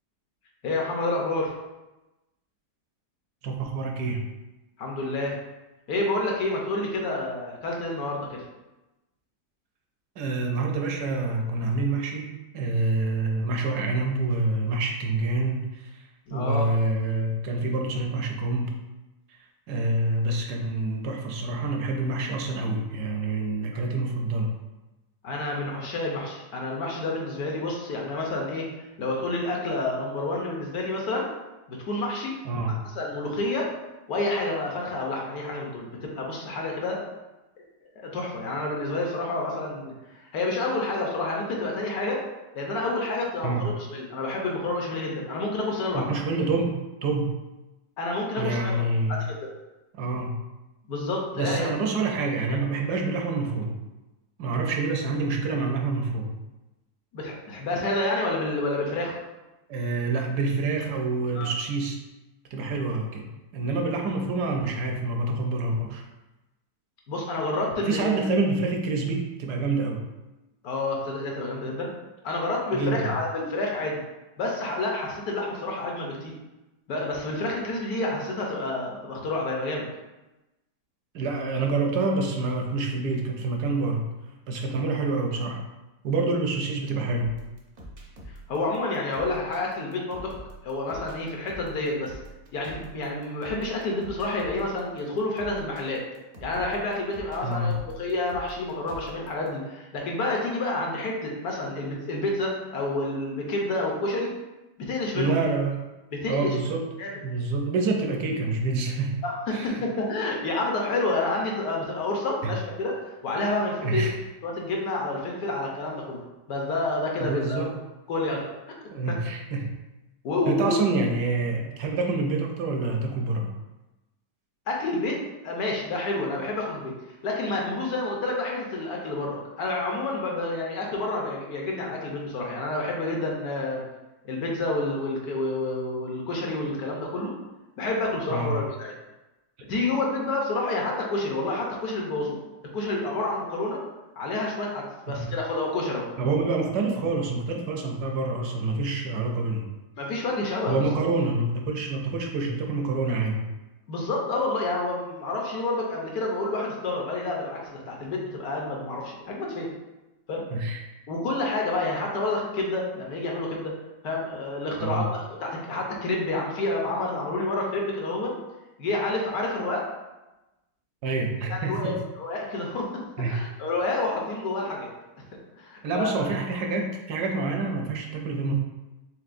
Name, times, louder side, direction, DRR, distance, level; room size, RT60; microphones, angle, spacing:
voice 1, 0.6-1.5 4.8-5.4 5.9-8.4 16.3-16.7 25.2-31.3 31.7-32.3 32.7-33.7 34.1-37.0 38.0-42.2 42.6-46.1 48.0-48.8 49.1-49.4 50.9-51.7 57.1-59.2 61.3-61.5 67.1-68.3 70.6-71.9 72.2-74.0 74.4-76.3 76.9-79.9 88.5-90.3 90.6-92.2 92.5-96.0 96.4-104.3 104.8-105.4 106.1-106.6 107.0-107.2 109.2-114.1 114.4-116.2 116.5-117.7 118.1-118.4 118.8-119.2 120.2-120.9 124.7-125.2 125.4-126.9 127.2-133.8 134.2-137.3 137.8-139.0 139.7-142.4 142.7-143.8 144.2-146.1 150.0-151.0 153.9-159.7 160.3-160.5 161.1-163.7 164.0-168.4 168.8-169.9 171.5-173.0 173.3-174.9 175.3-176.4, left 2 dB, 70° left, -1 dB, 1.2 m, -29 dB
voice 2, 3.4-4.2 10.2-15.9 16.3-18.7 19.7-24.5 32.4-32.7 43.4-43.6 45.9-47.3 48.4-49.2 49.9-50.3 51.4-53.7 54.4-56.3 59.7-62.0 62.5-66.0 67.9-70.0 72.7-73.1 81.1-84.0 84.5-85.6 86.0-87.3 97.4-97.7 105.1-105.8 106.3-106.9 107.2-109.2 109.5-109.8 112.4-112.5 113.8-114.2 117.2-117.8 118.9-119.7 120.4-123.5 138.3-138.6 145.1-145.3 146.2-149.7 150.7-153.4 160.5-160.8 164.8-165.1 171.0-172.0 173.2-173.4 175.8-178.5, right 3 dB, 75° right, 2 dB, 1.1 m, -27 dB
sound 1, 87.2-99.5, right 1 dB, 50° right, 0.5 m, -45 dB
4.6 x 3.6 x 2.5 m, 1.0 s
omnidirectional pair, 1.8 m